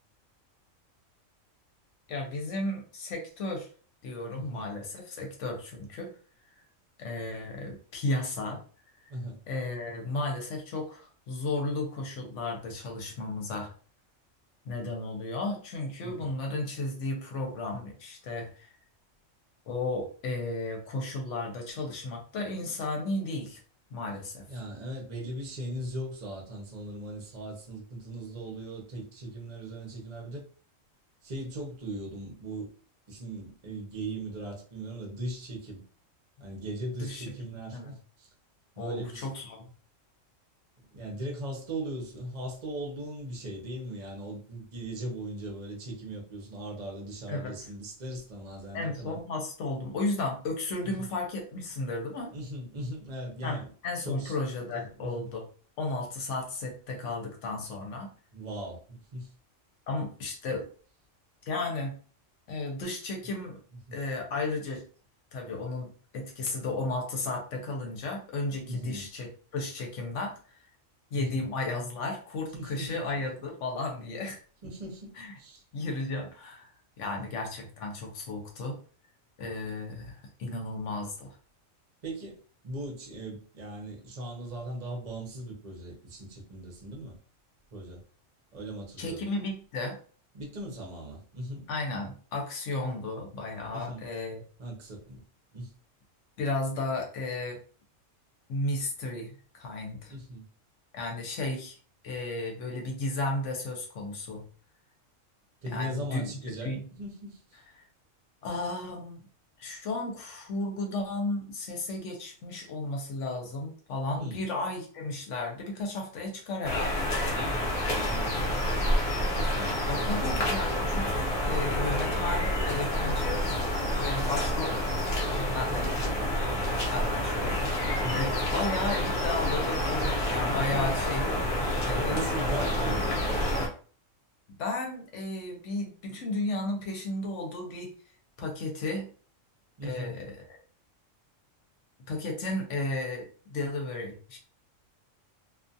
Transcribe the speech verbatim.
Ya bizim sektör diyorum maalesef sektör çünkü Ee, piyasa Hı hı. ee, maalesef çok zorlu koşullarda çalışmamıza neden oluyor. Hı Çünkü hı. bunların çizdiği program işte o ee, koşullarda çalışmak da insani değil maalesef. Yani evet, belli bir şeyiniz yok zaten sanırım, hani saat sıkıntınız da oluyor, tek çekimler üzerine çekimler. Bir de şeyi çok duyuyordum, bu işin e, geyiği midir artık bilmiyorum da, dış çekim, yani gece dış Dışı. çekimler, Evet. böyle Oh bir şey. çok zor. Yani direkt hasta oluyorsun, hasta olduğun bir şey değil mi, yani o gece boyunca böyle çekim yapıyorsun, arda arda Evet. dışarıdasın ister istemez, yani ne En kadar. son hasta oldum. O yüzden öksürdüğümü fark etmişsindir değil mi? Evet yani, Ha, en çok son projede oldu. on altı saat sette kaldıktan sonra. wow. Ama işte yani e, dış çekim e, ayrıca tabii onun etkisi de on altı saatte kalınca önceki diş çek, dış çekimden yediğim ayazlar, kurt kışı ayazı falan diye gireceğim. Yani gerçekten çok soğuktu. E, inanılmazdı. Peki bu ç- e, yani şu anda zaten daha bağımsız bir proje için çekimdesin değil mi? Proje. Öyle mi hatırlıyorum? Çekimi bitti. Bitti mi tamamen? Aynen. Aksiyondu bayağı. E, Ha, kısa film. biraz da e, mystery kind. Yani şey e, böyle bir gizem de söz konusu. Peki ne Yani zaman dü, çıkacak? dü- Aa, şu an kurgudan sese geçmiş olması lazım falan. Bir ay demişlerdi. Birkaç haftaya çıkar herhalde. Bakalım yani çok e, yönetmen ve yapımcı ve başrol yönetmenleri işler başrol. E, bayağı iddialı ve komik yani bayağı şey Nasıl e, iddialı? ben e, bir bütün dünyanın peşinde olduğu bir paketi e, paketin e, delivery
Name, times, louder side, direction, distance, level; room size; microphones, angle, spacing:
voice 1, 2.1-3.7 4.0-6.1 7.0-8.6 9.0-9.1 9.5-13.7 14.6-18.7 19.7-23.6 23.9-24.4 37.0-37.9 38.8-39.6 47.3-47.5 48.7-52.3 53.4-55.4 55.8-58.1 59.9-60.7 61.5-62.0 62.5-63.6 63.9-64.8 65.3-70.4 71.1-74.4 75.2-75.3 75.7-76.7 77.0-78.8 79.4-81.3 89.0-90.0 91.7-94.4 96.4-97.6 98.5-100.2 100.9-101.8 102.0-104.4 105.7-106.3 106.6-106.9 107.8-107.9 108.4-109.2 109.6-117.1 119.9-123.5 123.9-124.8 125.3-125.9 126.2-126.3 126.9-131.4 131.8-132.2 134.6-137.9 138.4-139.1 139.8-140.5 142.1-144.4, left 2 dB, 70° left, 1.1 m, -34 dB
voice 2, 4.3-4.7 9.1-9.4 16.0-16.3 24.5-30.4 31.2-32.7 33.1-35.8 36.4-38.3 38.8-39.3 40.9-49.2 50.8-51.1 52.3-53.7 54.0-54.3 54.7-55.3 58.3-59.3 63.9-64.0 68.6-69.1 71.1-71.5 72.5-73.1 74.6-75.6 82.0-82.4 82.6-87.2 87.7-88.0 88.5-89.3 90.3-91.6 93.7-94.1 94.6-95.2 95.5-95.7 100.1-100.4 105.6-107.6 114.1-114.4 117.3-118.9 119.4-120.3 125.5-125.8 128.0-128.2 130.5-130.9 131.9-133.4 139.8-140.2, right 1 dB, 40° right, 0.8 m, -39 dB
sound 1, 116.6-133.7, left 1 dB, 45° left, 1.0 m, -28 dB
2.5 x 2.4 x 2.6 m
omnidirectional pair, 1.3 m